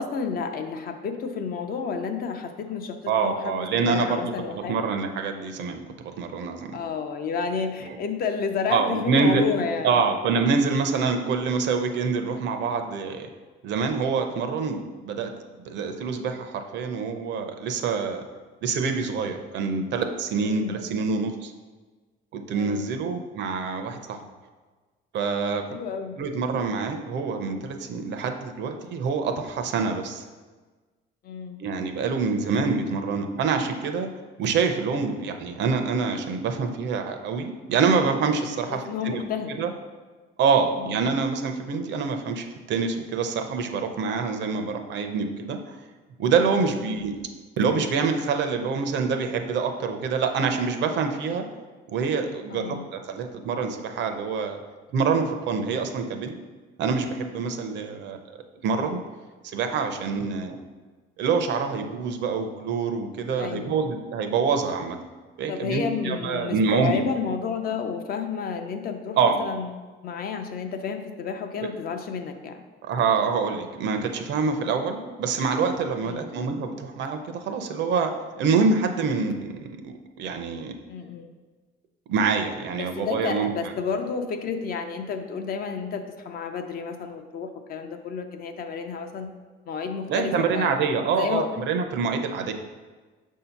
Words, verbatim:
أصلًا اللي اللي حببته في الموضوع والّا أنت حسيت من شخصيتك أو آه، حابب آه، لإن أنا السباحة برضه مثلًا كنت أو حاجة؟ باتمرّن الحاجات دي زمان، كنت باتمرّنها زمان. آه، يعني أنت اللي زرعت آه، فيه بننزل الموضوع يعني. آه، كنا بننزل مثلًا كل مثلًا weekend نروح مع بعض زمان هو اتمرّن بدأت بدأت له سباحة حرفيًا وهو لسه لسه baby صغير، كان تلات سنين، تلات سنين ونُص، كنت إمم. منزّله مع واحد صاحبي، فكنت حلو أوي. منزّله يتمرّن معاه هو من تلات سنين لحد دلوقتي هو قطعها سَنة بس. إمم. يعني بقى له من زمان بيتمرّنها، فأنا عشان كده وشايف اللي هو م يعني أنا أنا عشان بافهم فيها أوي، يعني أنا ما بافهمش الصراحة في شايف إن هو التنس مجتهد. وكده آه، يعني أنا مثلًا في بنتي أنا ما بافهمش في التنس وكده الصراحة مش باروح معاها زي ما باروح مع ابني وكده، وده اللي هو مش إمم. بي اللي هو مش بيعمل خلل اللي هو مثلًا ده بيحب ده أكتر وكده، لأ، أنا عشان مش بافهم فيها وهي جرّبت إمم. أخلّيها تتمرّن سباحة اللي هو تتمرّنها for fun هي أصلًا كبنت أنا مش باحب مثلًا اللي هي تتمرّن سباحة عشان اللي هو شعرها هيبوظ بقى وكلور وكده أيوه. هيبوّظ هيبوّظها عامةً، فهي طب كبنت هي فيها بقى م نعومة مستوعبة وكده. الموضوع ده وفاهمة إن أنت بتروح آه، آه. مثلًا معاه عشان أنت فاهم في السباحة وكده، ب ما بتزعلش منّك يعني؟ ه هاقول لِك، ما كانتش فاهمة في الأول، بس مع الوقت لمّا إمم. لقت مامتها بتروح معاها وكده خلاص اللي هو المهم حد من يعني إمم. إمم. معايا، يعني بس ده بابايا ك بس ومامتي برضه فكرة يعني أنت بتقول دايمًا إن أنت بتصحى معاه بدري مثلًا وتروح والكلام ده كلّه، لكن هي تمارينها مثلًا مواعيد لأ مختلفة، تمارين عادية، فزي ما آه، آه، بتقول تمارينها في المواعيد العادية.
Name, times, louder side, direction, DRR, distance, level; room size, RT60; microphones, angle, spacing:
voice 1, 0.0-4.8 6.7-9.9 20.3-20.8 22.5-22.9 25.7-26.2 31.2-31.6 38.7-39.5 40.8-41.0 46.8-47.0 52.5-52.8 60.1-60.4 63.3-63.8 65.5-69.7 70.0-72.6 76.0-76.3 80.9-81.3 82.8-89.3 89.7-90.7 91.1-91.5, left 6 dB, 50° left, 6 dB, 0.5 m, -31 dB
voice 2, 3.1-4.2 4.5-6.7 7.8-8.0 8.7-9.4 9.8-13.3 13.6-15.3 15.6-18.2 18.6-21.5 22.3-24.2 25.1-25.6 26.2-30.2 31.6-34.1 34.4-39.2 39.6-39.7 40.4-45.6 46.2-47.1 47.6-51.5 51.9-54.6 54.9-56.4 56.8-58.2 58.6-59.0 59.5-60.6 61.2-65.0 65.4-67.0 69.2-69.4 72.8-78.1 78.4-80.7 82.1-83.5 90.1-92.5, right 5 dB, 60° right, 5 dB, 0.6 m, -26 dB
6.4 x 2.7 x 5.6 m, 1.3 s
cardioid pair, 165°, 20 cm